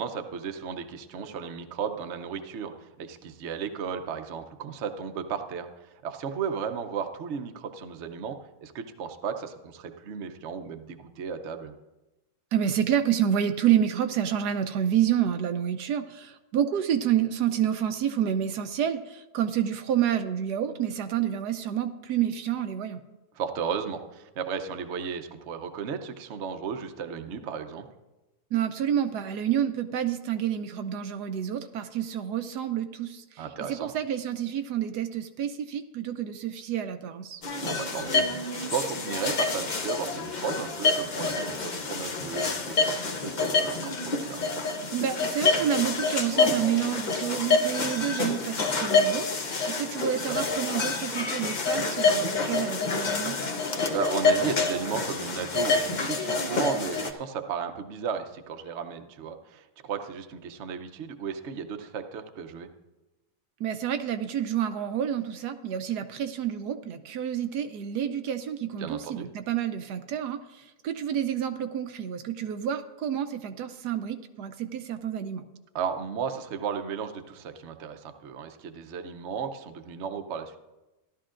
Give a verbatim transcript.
Tendance à poser souvent des questions sur les microbes dans la nourriture, avec ce qui se dit à l'école par exemple, ou quand ça tombe par terre. Alors si on pouvait vraiment voir tous les microbes sur nos aliments, est-ce que tu penses pas que ça, on serait plus méfiant ou même dégoûté à table? Ah beh, c'est clair que si on voyait tous les microbes, ça changerait notre vision, hein, de la nourriture. Beaucoup sont sont inoffensifs ou même essentiels, comme ceux du fromage ou du yaourt, mais certains deviendraient sûrement plus méfiants en les voyant. Fort heureusement. Mais après, si on les voyait, est-ce qu'on pourrait reconnaître ceux qui sont dangereux juste à l'œil nu par exemple? Non, absolument pas. À l'œil nu, on ne peut pas distinguer les microbes dangereux des autres parce qu'ils se ressemblent tous. Et c'est pour Intéressant. ça que les scientifiques font des tests spécifiques plutôt que de se fier à l'apparence. Bon bah tant mieux. Tu penses qu'on finirait par s'habituer à voir ces microbes un peu comme pour la nourriture qu'on a toujours aimé, parce que peut-être même quand on les a. Bah, c'est vrai qu'on a beaucoup qui ressentent un mélange de curiosité et de gêne face à ces nouveaux. Est-ce que tu voudrais savoir comment d'autres cultures de face euh, lesquelles euh, ça les amuse? Bah, en Asie, il y a des aliments comme le natto ou le sushi qui sont souvent, mais pourtant ça paraît un peu bizarre ici quand je les ramène, tu vois. Tu crois que c'est juste une question d'habitude ou est-ce qu'il y a d'autres facteurs qui peuvent jouer? Mais c'est vrai que l'habitude joue un grand rôle dans tout ça. Il y a aussi la pression du groupe, la curiosité et l'éducation qui Bien comptent aussi. entendu. Donc, tu as pas mal de facteurs, hein. Est-ce que tu veux des exemples concrets ou est-ce que tu veux voir comment ces facteurs s'imbriquent pour accepter certains aliments? Alors moi, ça serait voir le mélange de tout ça qui m'intéresse un peu, hein. Est-ce qu'il y a des aliments qui sont devenus normaux par la suite?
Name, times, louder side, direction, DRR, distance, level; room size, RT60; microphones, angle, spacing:
voice 1, 0.0-8.4 8.6-11.7 23.4-27.9 33.4-33.9 37.6-44.5 50.3-50.5 53.7-62.7 68.8-69.3 75.7-80.6, right 6 dB, 55° right, 7 dB, 0.9 m, -34 dB
voice 2, 12.5-23.0 28.5-37.4 44.9-53.4 63.6-75.4, right 9 dB, 80° right, 9 dB, 1.2 m, -29 dB
sound 1, 37.4-57.1, left 3 dB, 40° left, 0.6 m, -27 dB
16.0 x 12.0 x 2.5 m, 1.0 s
omnidirectional pair, 1.8 m